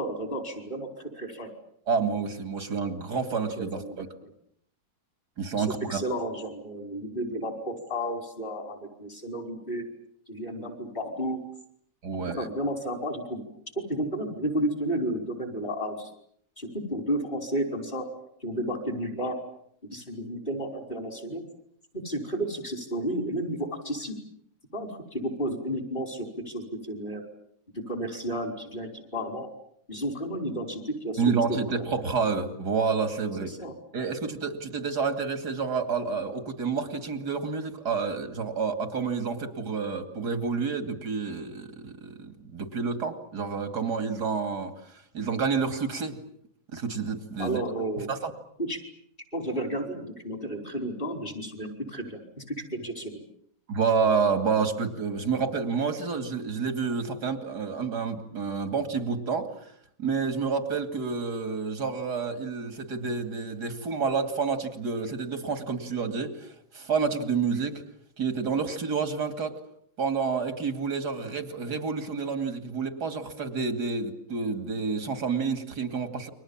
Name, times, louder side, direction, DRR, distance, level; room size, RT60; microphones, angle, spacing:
voice 1, 0.0-1.5 3.6-4.3 5.6-9.9 10.3-11.4 12.1-13.4 13.7-16.1 16.6-18.1 18.4-19.4 19.9-21.4 21.9-24.2 24.7-27.2 27.7-29.5 29.9-31.7 33.4-33.7 47.4-48.1 48.6-48.8 49.3-53.2, right 1 dB, 30° left, 4 dB, 5.4 m, -32 dB
voice 2, 1.9-4.1 5.4-6.0 12.0-12.5 31.2-33.5 33.9-44.7 45.1-46.2 46.7-47.6 48.1-48.3 53.7-59.7 60.0-67.8 68.2-69.5 70.0-76.3, right 5 dB, 85° right, 8 dB, 3.0 m, -29 dB
29.5 x 24.0 x 7.3 m, 0.68 s
omnidirectional pair, 1.7 m